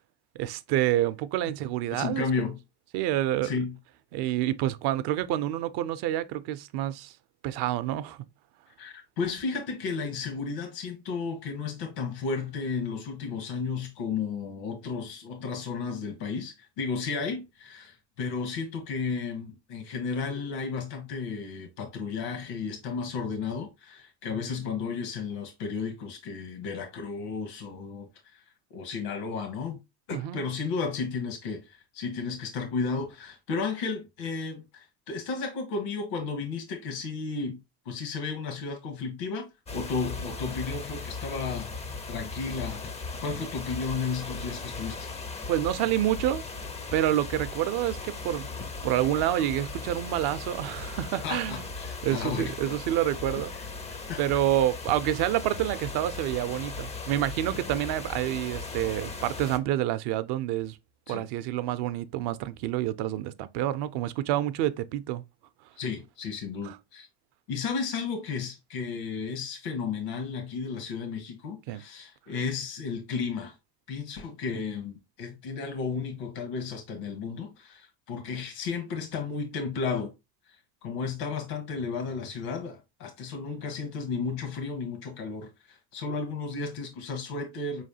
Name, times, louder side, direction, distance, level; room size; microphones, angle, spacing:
voice 1, 0.3-2.3 2.9-3.6 4.1-7.1 7.4-8.2 30.1-30.4 45.5-46.4 46.9-48.5 48.8-51.7 52.0-53.5 54.2-60.8 61.1-65.2 66.6-66.8 71.7-71.8, right 13 dB, 55° right, 0.5 m, -28 dB
voice 2, 1.9-2.6 3.4-3.7 8.8-28.4 28.7-29.8 30.1-37.6 37.8-41.7 42.1-42.9 43.2-45.1 51.2-52.8 53.5-53.6 54.1-54.2 61.1-61.3 65.8-67.1 67.5-73.5 73.9-80.1 80.8-87.8, left 5 dB, 75° left, 1.3 m, -33 dB
sound 1, 39.7-59.6, left 4 dB, 15° left, 0.4 m, -38 dB
4.6 x 3.2 x 2.7 m
hypercardioid pair, 85°, 49 cm